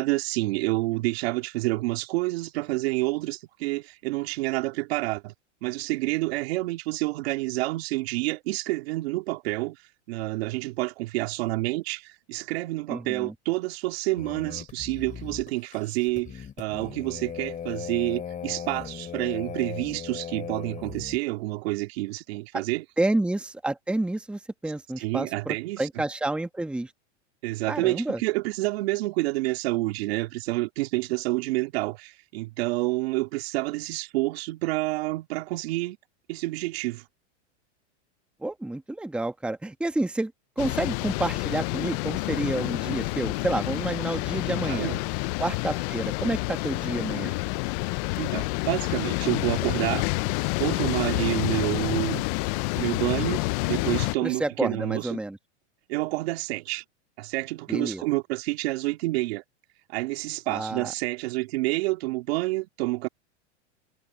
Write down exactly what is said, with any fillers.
Assim, eu deixava de fazer algumas coisas para fazer em outras, porque eu não tinha nada preparado. Mas o segredo é realmente você organizar o seu dia escrevendo no papel, na na a gente não pode confiar só na mente, escreve no papel Uhum. toda a sua semana, se possível, o que você tem que fazer, hã, o que você quer fazer, espaços para imprevistos que podem acontecer, alguma coisa que você tenha que fazer. Até nisso até nisso você pensa, um Sim, espaço pra até pra nisso. encaixar um imprevisto. Exatamente, Caramba! porque eu precisava mesmo cuidar da minha saúde, né, eu precisava principalmente da saúde mental. Então eu precisava desse esforço pra pra conseguir esse objetivo. Pô, muito legal, cara. E assim, você consegue compartilhar comigo como seria um dia seu? Sei lá, vamos imaginar o dia de amanhã, quarta-feira, como é que tá teu dia amanhã? Então, basicamente eu vou acordar, vou tomar ali o meu meu banho, depois Que tomo horas meu você pequeno acorda mais ou almoço. menos? Eu acordo às sete, às sete porque o meus o Beleza. meu crossfit é às oito e meia. Aí nesse espaço das Ah. sete às oito e meia eu tomo banho, tomo ca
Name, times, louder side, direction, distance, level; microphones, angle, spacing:
voice 1, 0.0-5.3 5.6-9.8 10.1-22.8 25.0-25.9 27.4-36.0 36.3-37.0 44.6-45.0 48.2-50.0 50.6-52.2 52.8-53.4 53.7-55.2 55.9-56.8 57.2-59.4 59.9-63.1, right 20 dB, 60° right, 2.3 m, -28 dB
voice 2, 12.9-13.3 22.5-22.6 23.0-26.9 27.7-28.2 38.4-44.9 45.4-47.4 54.2-55.4 57.7-58.0 60.5-60.9, right 2 dB, 5° right, 1.3 m, -29 dB
sound 1, 14.2-21.2, left 8 dB, 20° left, 5.5 m, -38 dB
sound 2, 40.6-54.2, left 26 dB, 35° left, 0.4 m, -28 dB
hypercardioid pair, 130°, 35 cm